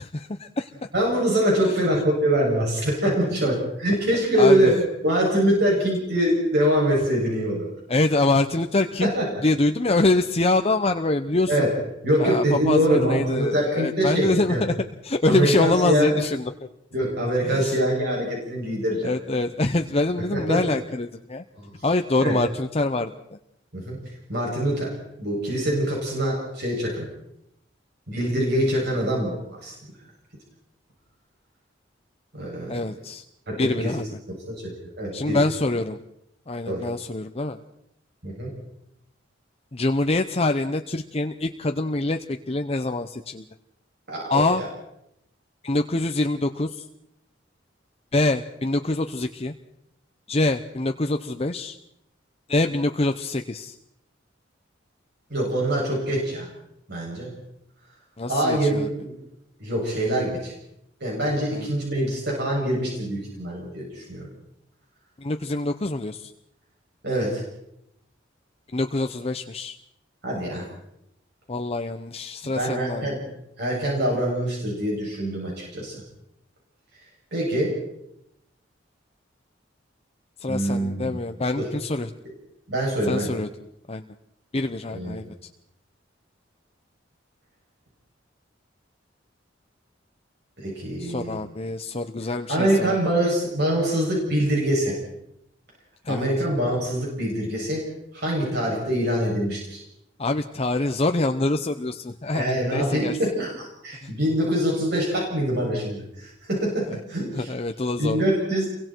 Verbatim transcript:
Ben bunu sana çok fena kopya verdim aslında. Çok. Keşke Abi öyle Martin Luther King diye devam etseydin iyi olurdu. evet, ama Martin Luther King diye duydum ya, öyle bir siyah adam var böyle, biliyorsun. Evet. Yok yok, Ha, dediğin papaz doğru. mıydı Martin neydi? Luther King Evet, de ben de şey. dedim öyle bir şey Amerikan olamaz diye siyah, düşündüm. yok Amerikan siyahi hareketinin lideri canım. Evet evet evet, ben de dedim ne alaka dedim ya. Ama evet, doğru, Evet. Martin Luther vardı. Hı hı. Martin Luther. Bu kilisenin kapısına şey çakan, bildirgeyi çakan adam mı aslında? Ee, Evet. Herkes Biri bile abi. kilisesinin kapısına çekiyor. Evet, Şimdi ben biri. soruyorum. Aynen, ben Doğru. soruyorum değil mi? Hı hı. Cumhuriyet tarihinde Türkiye'nin ilk kadın milletvekili ne zaman seçildi? Aa, A. ya. bin dokuz yüz yirmi dokuz, B. bin dokuz yüz otuz iki, C. bin dokuz yüz otuz beş, D. bin dokuz yüz otuz sekiz. Yok, onlar çok geç ya bence. Nasıl A geçiyor? yirmi, yok şeyler geç. Yani bence ikinci mecliste falan girmiştir büyük ihtimalle diye düşünüyorum. bin dokuz yüz yirmi dokuz mu diyorsun? Evet. bin dokuz yüz otuz beşmiş. Hadi ya. Vallahi yanlış. Sıra Ben sende abi. erken, erken davranmıştır diye düşündüm açıkçası. Peki. Sıra sende değil Hmm, mi? Ben kim dur. soruyordu? Ben Sen soruyorum evet. soruyordun. Aynen. Bir bir hala, Hmm, evet. Sor Peki. abi. Sor, güzel bir şey sor. Amerikan Bağırs- Bağımsızlık Bildirgesi. Evet. Amerikan Bağımsızlık Bildirgesi hangi tarihte ilan edilmiştir? Abi tarih zor ya, onları soruyorsun. Ee, ne Neyse, yapayım? gelsin. bin dokuz yüz otuz beş hak mıydı bana şimdi? Evet, o da zor. bin dört yüz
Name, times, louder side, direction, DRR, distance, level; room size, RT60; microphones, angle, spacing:
voice 1, 0.0-0.9 1.7-1.9 4.4-4.7 7.9-9.1 9.4-11.7 12.2-14.8 15.0-16.5 17.4-17.8 19.0-21.4 21.8-23.1 32.7-33.2 33.6-34.2 35.1-36.0 36.5-37.6 39.7-43.4 44.3-44.6 45.6-46.8 48.1-49.5 50.3-51.8 52.5-53.7 58.2-58.9 61.5-61.7 65.2-66.3 68.7-69.8 71.5-73.2 80.4-82.1 83.1-83.5 83.9-84.0 84.5-85.2 91.0-93.0 96.0-96.3 100.2-103.2 104.0-104.1 106.9-107.0 107.3-108.2, left 2 dB, 35° left, 6 dB, 0.8 m, -25 dB
voice 2, 0.9-7.7 9.0-9.2 11.5-11.7 12.0-14.6 15.3-16.1 16.9-19.1 20.3-20.7 21.6-21.7 22.2-22.4 23.7-24.0 24.3-24.9 25.2-27.1 28.1-29.7 32.3-32.9 33.5-33.9 34.5-34.6 34.8-35.4 36.7-36.9 38.2-38.5 44.1-44.7 55.3-56.5 56.9-57.3 58.3-59.1 59.6-60.5 61.0-64.3 67.0-67.4 70.2-70.7 72.5-73.2 73.6-75.9 77.3-77.8 80.5-81.2 81.6-81.7 82.7-83.3 84.9-85.1 90.6-91.4 92.5-95.0 96.1-97.9 98.1-99.8 102.3-107.5 108.0-108.7, right 1 dB, 60° right, -2 dB, 7.7 m, -24 dB
29.0 x 23.5 x 4.6 m, 0.80 s
head